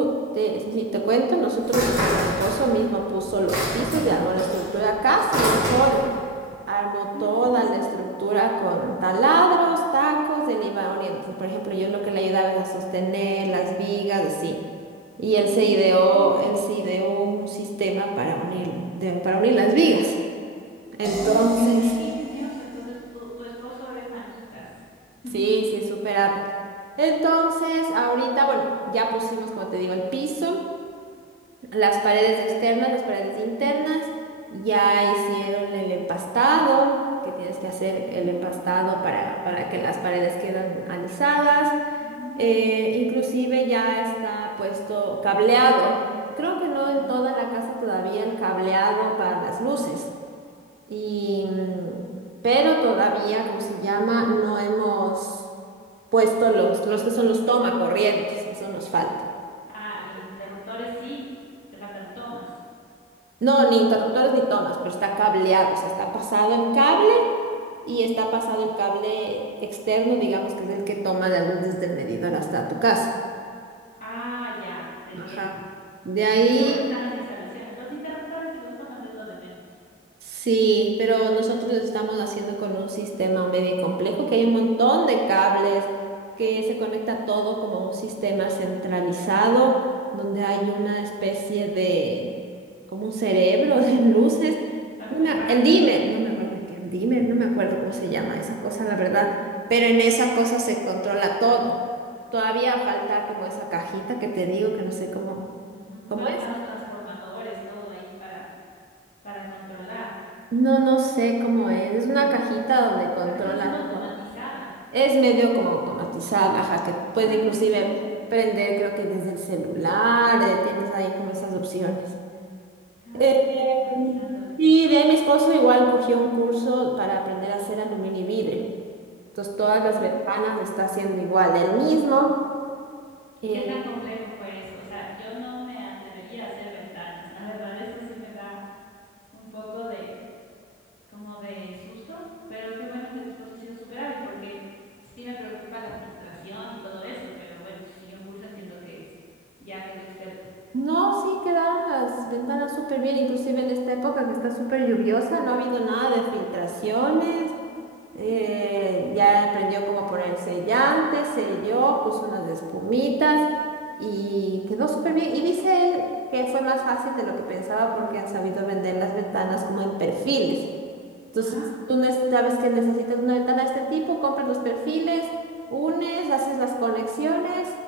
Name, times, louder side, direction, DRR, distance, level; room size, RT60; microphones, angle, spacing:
voice 1, 0.0-6.1 6.7-14.6 15.2-20.2 21.0-21.9 25.3-26.4 27.0-30.6 31.7-34.1 34.5-41.7 42.4-46.0 46.4-50.0 50.9-52.0 52.4-55.3 56.1-59.1 63.4-67.3 67.9-73.1 75.1-75.5 76.0-76.8 80.3-85.9 86.4-89.8 90.1-92.3 92.9-94.6 95.1-99.4 99.7-101.8 102.3-105.4 106.1-106.4 110.5-114.1 114.9-117.9 118.3-122.0 123.1-124.3 124.6-128.7 129.4-132.3 133.4-133.7 150.7-157.5 158.1-163.4 164.0-166.0 166.3-170.6 171.3-171.5 171.9-175.3 175.7-177.7, right 3 dB, 60° right, 3 dB, 0.3 m, -22 dB
sound 1, 1.6-2.9 3.2-6.1, equal, 20° right, 0.9 m, -25 dB
voice 2, 7.1-7.9 15.4-16.6 21.2-24.7 25.2-25.5 38.2-39.7 42.0-42.4 46.8-47.1 59.7-61.2 61.7-62.5 74.0-75.6 76.6-79.6 95.0-95.5 105.7-108.5 109.2-110.2 113.3-114.7 117.1-118.2 123.0-124.6 129.7-130.1 133.4-138.6 139.3-140.2 141.1-142.2 142.5-144.6 145.0-149.0 149.6-150.3 157.7-157.9 158.2-158.7 171.3-171.7, equal, 45° left, -7 dB, 1.1 m, -36 dB
sound 2, 21.0-24.1, equal, ahead, 0.5 m, -35 dB
4.2 x 2.3 x 4.5 m, 2.3 s
head